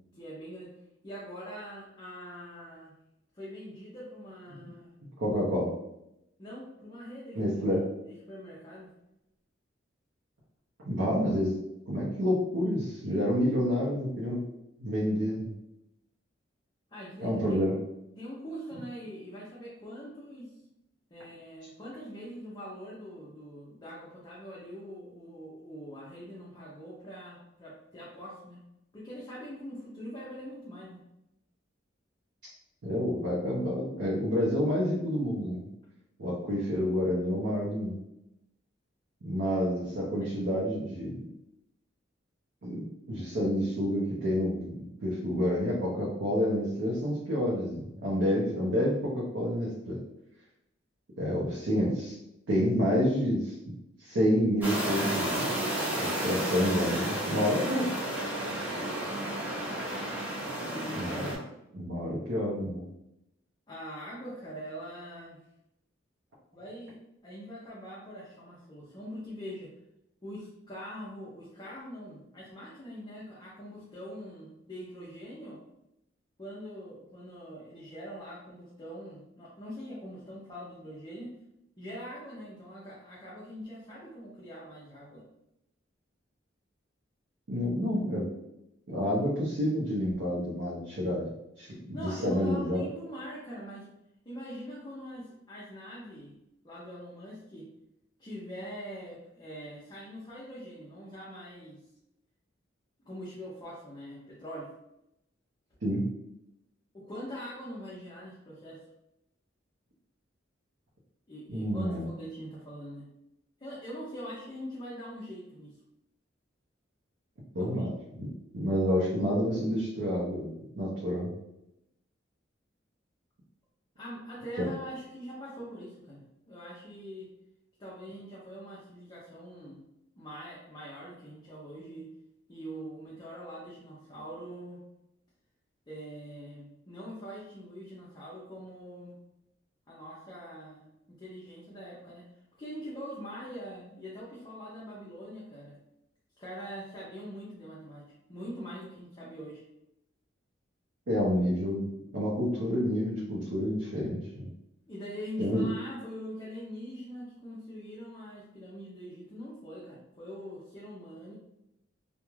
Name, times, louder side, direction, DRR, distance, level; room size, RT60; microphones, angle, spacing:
voice 1, 0.1-0.8 1.0-2.9 3.3-4.9 6.4-7.8 8.0-8.9 16.9-17.6 18.2-20.5 21.1-28.6 28.9-31.0 60.6-61.2 63.7-65.4 66.5-69.7 70.2-75.6 76.4-81.3 81.8-85.3 91.9-93.9 94.2-96.3 96.6-97.7 98.2-101.8 103.0-104.7 106.9-108.8 111.3-113.1 113.6-115.8 117.6-117.9 124.0-127.3 127.8-129.8 130.2-132.1 132.5-134.8 135.9-139.2 139.9-142.3 142.6-145.8 146.4-148.0 148.3-149.6 154.9-161.3, equal, 25° left, -6 dB, 0.5 m, -43 dB
voice 2, 5.2-5.8 7.4-7.9 10.8-11.6 11.9-14.4 14.8-15.5 17.2-17.8 32.8-35.7 36.2-38.0 39.2-41.2 42.6-50.0 51.2-52.2 52.5-53.6 54.0-55.6 56.0-57.9 60.9-61.4 61.7-62.9 87.5-88.3 88.9-91.3 91.6-92.8 105.8-106.0 111.5-112.1 117.5-121.3 124.6-124.7 151.1-151.9 152.1-154.5 155.4-155.7, equal, 70° right, -6 dB, 0.6 m, -29 dB
sound 1, 54.6-61.3, right 1 dB, 10° right, 0.7 m, -32 dB
2.3 x 2.2 x 3.0 m, 0.85 s
head